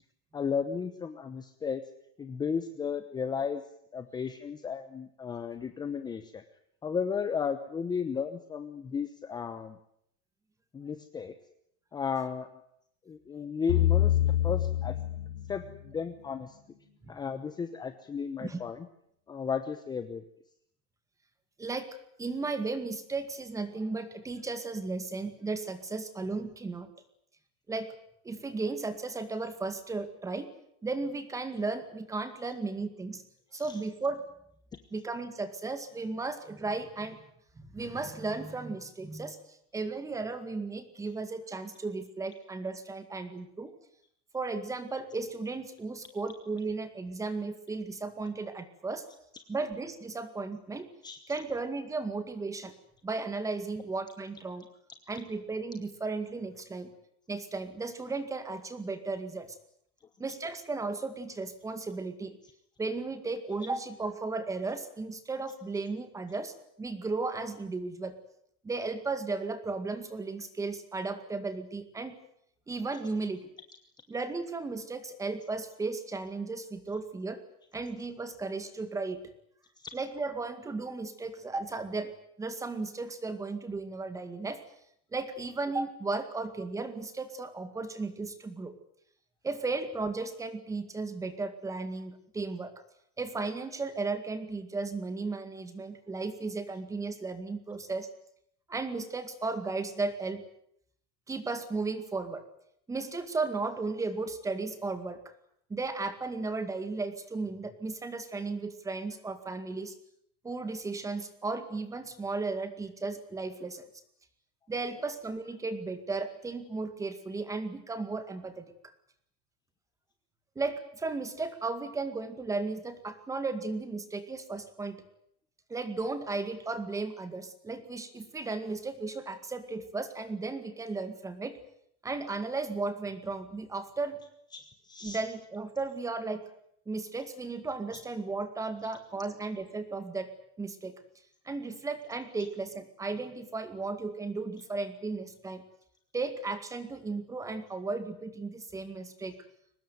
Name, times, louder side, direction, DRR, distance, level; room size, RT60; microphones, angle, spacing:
voice 1, 0.3-1.8 2.2-3.6 3.9-6.4 6.8-9.8 10.7-11.3 11.9-12.5 13.1-14.2 14.4-15.0 15.5-16.6 17.1-18.9 19.3-20.2 33.6-33.8 51.0-51.2 79.8-79.9 134.5-135.2, left 6 dB, 15° left, 9 dB, 1.0 m, -34 dB
sound 1, 13.7-16.1, left 12 dB, 70° left, 4.9 m, -26 dB
voice 2, 21.6-21.9 22.2-26.9 27.7-27.9 28.2-30.5 30.8-33.2 33.5-34.2 34.9-37.2 37.6-43.7 44.3-49.1 49.5-50.9 51.3-52.7 53.0-54.7 55.1-56.9 57.3-59.6 60.2-62.4 62.8-66.5 66.8-68.2 68.6-72.2 72.7-73.5 74.1-77.4 77.7-79.2 79.9-84.6 85.1-88.7 89.4-92.7 93.2-98.1 98.7-100.4 101.3-102.4 102.9-105.2 105.7-110.0 110.4-113.9 114.7-118.9 120.6-125.0 125.7-131.6 132.0-134.2 135.0-136.4 136.9-140.3 140.6-141.0 141.4-145.6 146.1-149.4, right 3 dB, 10° right, 11 dB, 2.0 m, -35 dB
23.5 x 19.5 x 9.4 m, 0.72 s
supercardioid pair, 170°, 32 cm